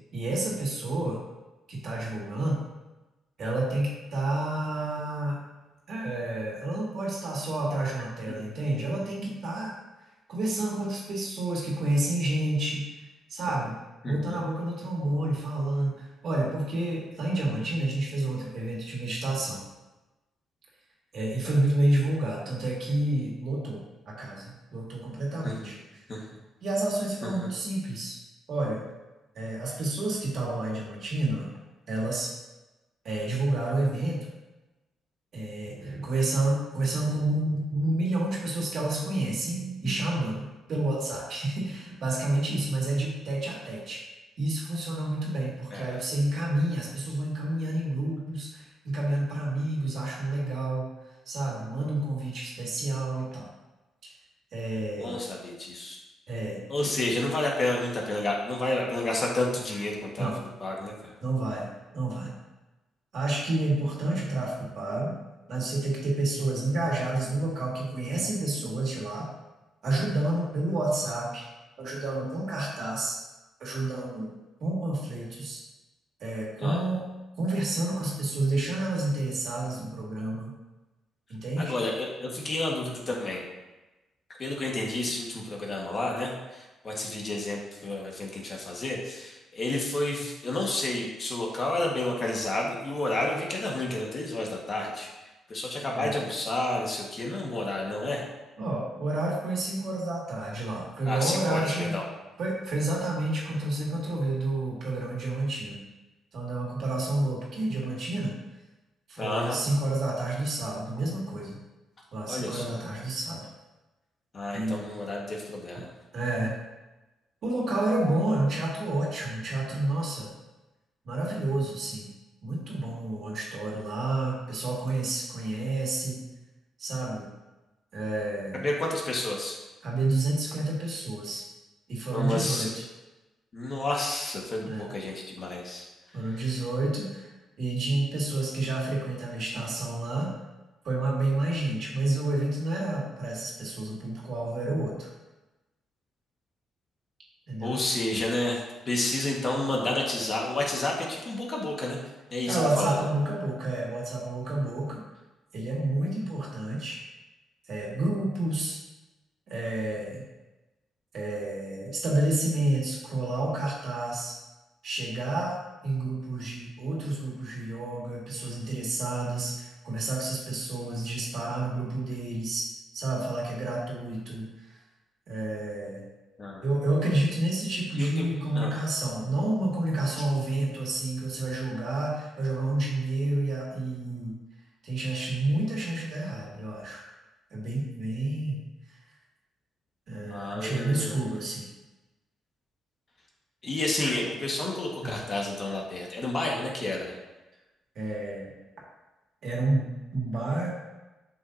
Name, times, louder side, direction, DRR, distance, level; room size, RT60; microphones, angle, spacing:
voice 1, 0.1-1.2 1.7-2.6 3.4-5.4 5.9-9.7 10.3-12.9 13.3-13.7 14.0-19.6 21.1-23.8 24.1-25.8 26.6-28.2 28.5-28.8 29.3-31.5 31.9-32.3 33.0-34.3 35.3-40.4 40.7-44.0 44.4-50.9 51.3-53.5 54.5-55.2 56.3-56.6 60.2-60.4 61.2-62.3 63.1-65.2 65.5-69.3 69.8-71.5 71.8-73.2 73.6-74.3 74.6-75.6 76.2-77.0 77.4-80.5 81.3-81.7 96.0-96.2 98.6-102.0 102.4-105.8 106.3-108.3 109.1-111.6 112.1-113.5 114.5-114.8 115.7-115.8 116.1-116.6 117.4-120.3 121.0-122.1 122.4-126.2 126.8-127.3 127.9-128.6 129.8-131.4 131.9-132.8 134.7-134.9 136.1-137.3 137.6-140.3 140.8-145.1 147.5-147.8 152.5-155.0 155.5-157.0 157.7-158.8 159.5-160.2 161.1-164.4 164.8-165.6 165.8-172.7 172.9-174.8 175.3-176.0 176.6-184.4 184.8-187.0 187.5-188.7 190.1-191.7 195.0-195.2 198.0-198.5 199.4-200.7, right 2 dB, 60° right, -3 dB, 2.1 m, -29 dB
voice 2, 14.0-14.4 21.4-21.5 25.4-25.7 26.1-26.3 45.7-46.0 55.0-56.0 56.7-60.3 60.6-61.1 76.6-76.8 81.6-83.4 84.4-95.1 95.5-98.2 101.0-102.0 109.2-109.6 112.3-112.7 114.3-115.9 128.5-129.6 132.1-132.7 133.5-135.8 147.6-152.0 152.3-153.0 176.4-176.6 177.9-178.3 178.5-178.8 190.3-191.2 193.6-197.2, left 2 dB, 40° left, -1 dB, 1.6 m, -30 dB
7.7 x 5.9 x 2.8 m, 1.1 s
cardioid pair, 90°, 0 cm